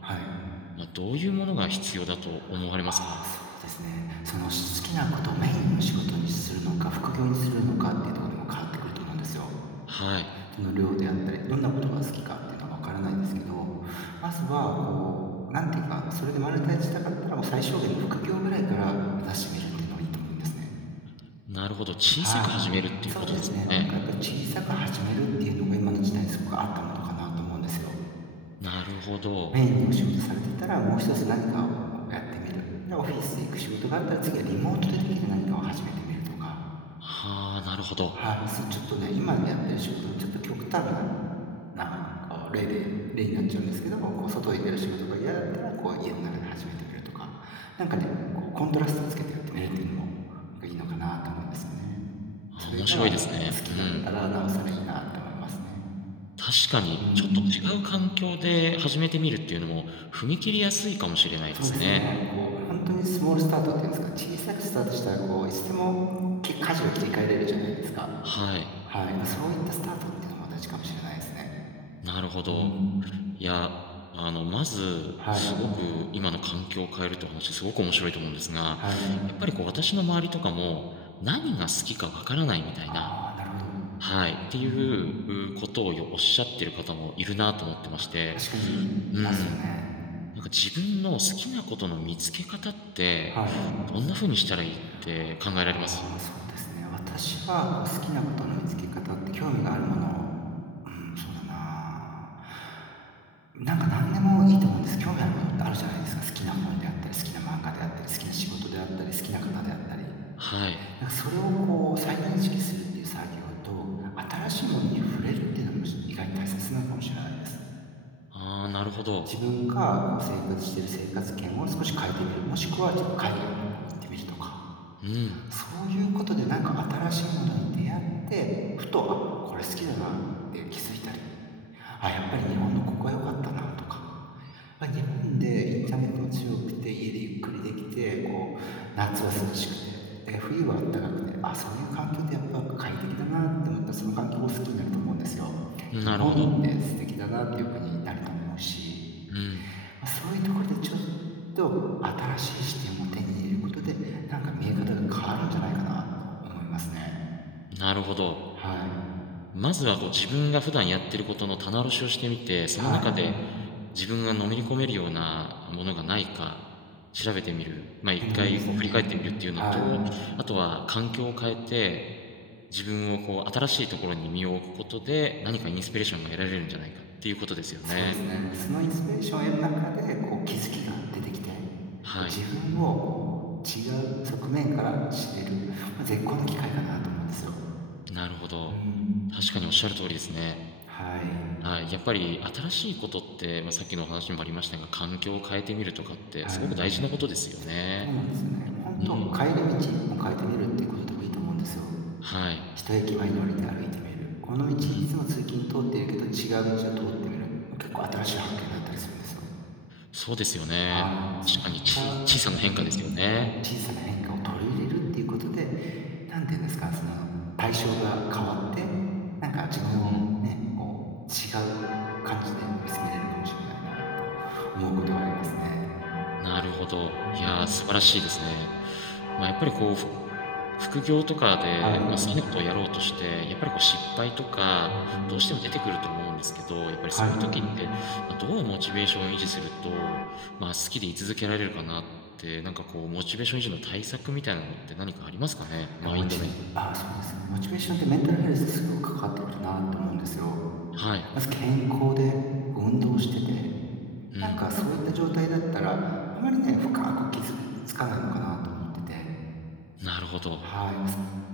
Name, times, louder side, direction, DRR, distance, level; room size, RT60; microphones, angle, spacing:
voice 1, 0.0-0.3 2.5-9.5 10.3-15.2 15.5-20.7 22.2-22.5 23.1-27.9 28.6-29.2 29.5-36.6 37.5-37.7 38.1-41.0 41.7-52.1 52.6-53.1 53.5-55.8 57.0-57.3 61.6-66.0 66.4-68.1 68.9-71.5 72.5-72.8 75.2-75.5 78.8-79.1 82.9-83.8 84.6-84.9 88.3-88.8 89.1-89.9 93.3-93.7 94.9-100.3 100.8-103.1 103.5-110.1 110.7-117.6 119.3-124.6 125.3-128.5 128.8-130.2 130.5-131.2 131.7-134.0 134.4-149.0 149.5-151.0 151.5-156.1 156.4-157.2 158.6-159.0 162.8-163.1 168.2-169.0 169.5-169.8 177.8-181.6 182.2-187.6 188.7-189.0 190.9-191.5 196.4-196.7 198.0-201.9 202.9-207.5 207.8-209.5 210.9-211.7 212.0-212.1 212.5-212.9 213.4-217.3 217.6-218.9 219.4-221.8 222.2-225.9 227.2-227.5 231.8-232.1 234.9-235.3 237.1-237.4 245.6-246.4 246.7-250.6 251.3-252.4 252.7-253.7 254.4-259.3 260.6-261.2, right 2 dB, 60° right, 1 dB, 5.1 m, -29 dB
voice 2, 0.8-3.2 9.9-10.3 21.5-23.9 28.6-29.5 37.0-38.2 52.5-54.0 56.4-62.0 68.2-68.7 72.0-72.7 73.4-73.7 74.1-83.1 84.0-88.8 89.1-89.6 90.4-96.2 110.4-110.8 118.3-119.3 125.0-125.4 145.9-146.5 149.3-149.7 157.7-158.4 159.5-166.6 167.1-172.0 172.7-178.1 182.0-182.4 188.1-188.7 189.3-190.6 191.6-198.1 199.0-199.4 202.2-202.6 204.8-205.1 209.9-211.1 211.5-213.5 219.9-220.2 226.4-230.1 230.8-242.0 242.4-246.5 247.3-247.5 250.9-251.3 254.3-254.6 260.0-260.7, left 4 dB, 30° left, 10 dB, 1.4 m, -29 dB
sound 1, 221.5-240.3, left 4 dB, 65° left, 2.0 m, -34 dB
28.0 x 18.0 x 9.1 m, 2.6 s
supercardioid pair, 65°, 44 cm